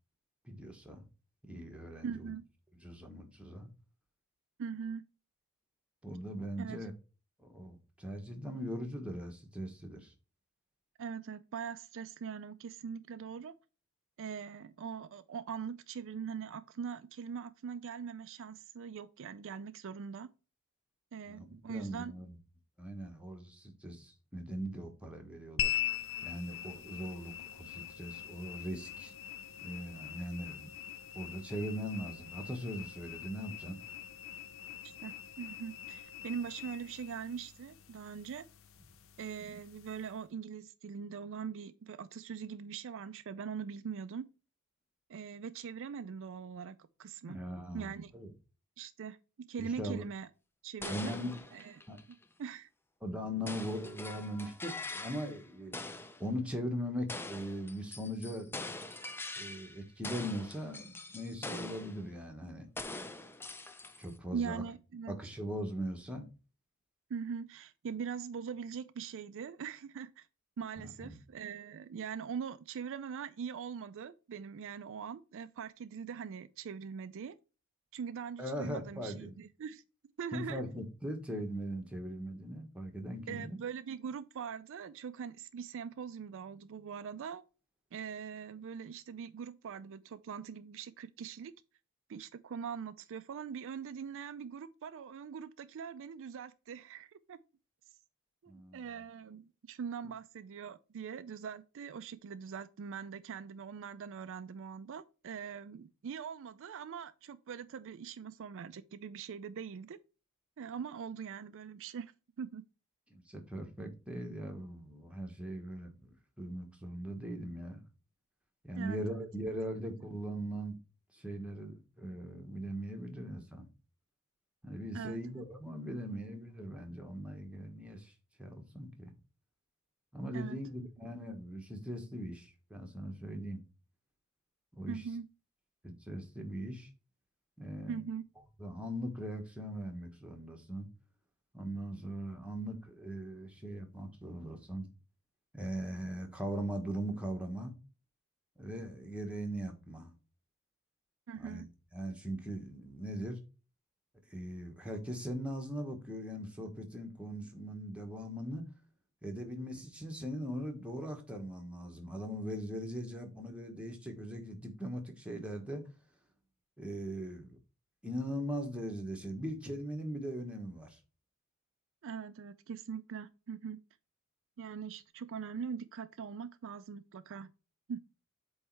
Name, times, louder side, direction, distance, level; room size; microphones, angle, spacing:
voice 1, 0.4-1.0 1.4-2.3 2.8-3.7 6.0-6.9 7.4-10.1 21.3-22.4 22.8-25.8 26.2-29.1 29.6-30.7 31.1-33.8 47.3-48.3 49.6-50.0 50.9-51.4 51.9-52.0 53.0-55.8 56.2-58.6 59.4-62.7 64.0-64.6 65.1-66.3 70.8-71.2 78.4-79.3 80.3-83.6 98.5-98.9 113.1-117.8 118.6-120.8 121.1-123.7 124.6-128.1 128.4-129.1 130.1-133.6 134.7-135.0 135.8-136.9 137.6-138.0 138.6-140.9 141.5-144.9 145.5-147.7 148.6-150.1 151.4-151.6 151.9-153.4 154.3-158.6 159.2-165.8 166.8-167.6 168.0-171.0, equal, 5° right, 1.2 m, -40 dB
voice 2, 2.0-2.4 4.6-5.0 6.6-6.8 11.0-13.5 14.2-20.3 21.1-22.1 34.8-38.5 39.2-44.3 45.1-47.4 47.7-48.1 48.8-49.2 49.5-50.3 50.6-51.2 51.5-51.7 52.4-52.7 64.3-65.2 67.1-70.3 70.6-77.4 77.9-79.8 80.2-80.6 83.3-87.4 87.9-91.5 92.1-97.4 98.4-110.0 110.6-112.1 112.4-112.6 118.7-119.3 119.7-119.8 124.9-125.2 126.1-126.2 130.3-130.6 134.9-135.3 137.9-138.2 151.3-151.7 172.0-173.8 174.6-177.5 177.9-178.0, right 7 dB, 60° right, 0.4 m, -42 dB
sound 1, 25.6-40.2, left 11 dB, 65° left, 0.6 m, -42 dB
sound 2, 50.8-52.2 53.5-55.4 55.7-56.3 57.1-59.8 60.0-62.0 62.8-64.2, left 2 dB, 10° left, 0.6 m, -43 dB
8.0 x 3.2 x 4.5 m
head